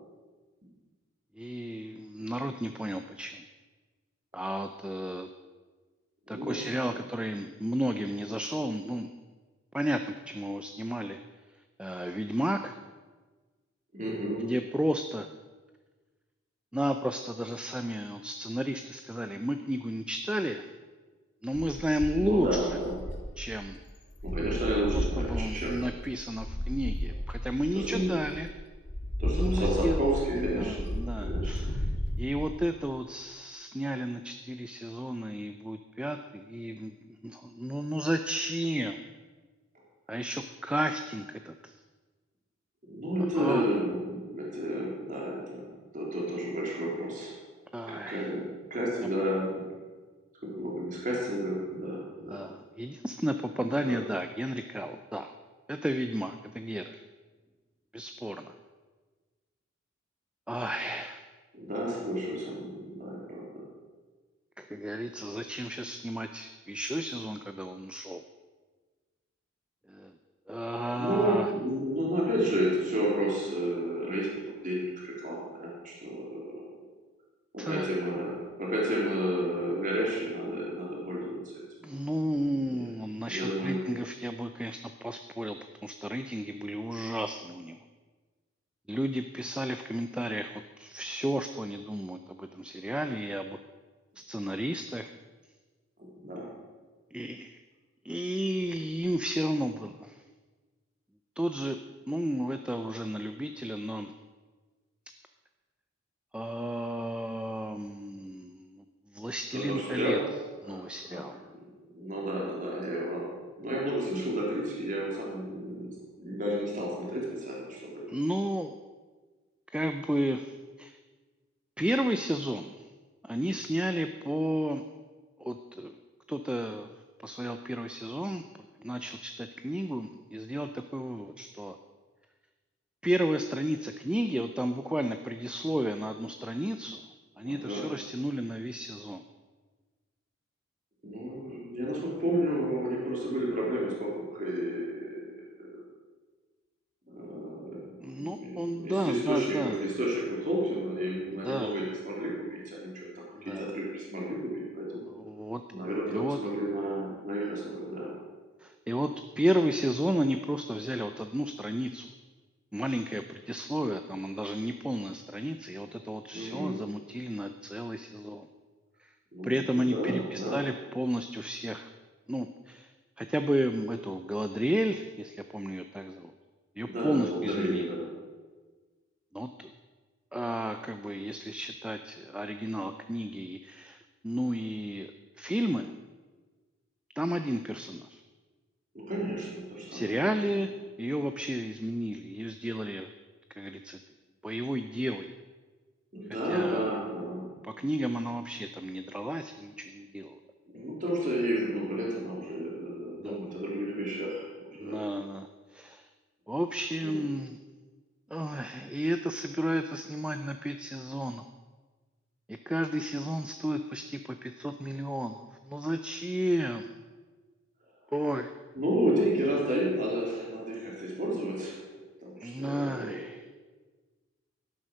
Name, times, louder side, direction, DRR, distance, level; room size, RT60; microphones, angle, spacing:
voice 1, 1.4-3.4 4.3-5.3 6.3-9.1 9.7-11.2 11.8-12.8 14.4-15.3 16.7-20.7 21.4-22.7 23.4-23.8 24.9-28.5 29.3-31.9 32.2-36.9 37.2-39.0 40.1-41.8 43.3-43.7 47.7-48.3 52.3-55.3 55.7-57.0 57.9-58.5 60.5-61.2 64.6-68.2 69.9-70.1 70.5-71.5 77.6-77.9 81.8-87.8 88.9-93.6 94.2-95.1 97.1-97.6 98.0-100.2 101.4-101.8 102.1-104.1 106.3-108.8 109.1-110.2 110.6-111.4 118.1-118.7 119.7-121.0 121.8-122.8 123.2-124.8 125.4-126.0 126.3-126.9 127.2-128.4 128.8-131.8 133.0-137.0 137.4-139.2 148.0-149.8 151.4-151.8 153.5-153.7 155.2-155.6 156.1-156.4 158.6-162.1 162.7-168.5 169.0-169.1 169.4-171.9 172.3-172.9 173.2-176.3 176.8-177.9 179.3-179.7 180.3-184.0 184.2-185.1 185.4-185.9 187.2-188.2 189.9-190.7 191.0-193.1 193.6-194.0 194.4-195.3 196.4-196.9 197.6-200.4 203.2-203.4 204.8-206.1 206.5-207.6 208.3-211.4 212.5-216.9 218.1-218.5 222.4-223.4, equal, 5° right, 7 dB, 0.5 m, -33 dB
voice 2, 6.3-6.6 13.9-14.4 22.2-22.9 24.2-25.8 27.7-28.1 29.2-30.9 31.1-31.7 42.9-45.7 45.9-47.4 47.9-48.4 48.7-49.7 50.4-52.4 53.8-54.0 61.5-63.7 70.9-76.7 77.5-81.6 82.7-82.8 83.2-83.8 96.2-96.5 109.5-110.2 110.7-110.8 111.1-111.2 111.5-111.6 111.9-113.3 113.6-118.0 137.4-137.8 141.0-145.8 147.1-147.9 148.2-155.0 155.7-158.1 166.3-166.8 169.3-170.6 176.9-178.1 188.9-190.3 196.1-197.5 200.7-205.0 207.0-207.2 218.7-221.8 222.2-223.2, equal, 45° right, -3 dB, 3.6 m, -32 dB
sound 1, 21.5-23.8 24.2-28.5 28.9-32.2, equal, 60° left, 1.8 m, -33 dB
12.5 x 11.0 x 6.4 m, 1.3 s
head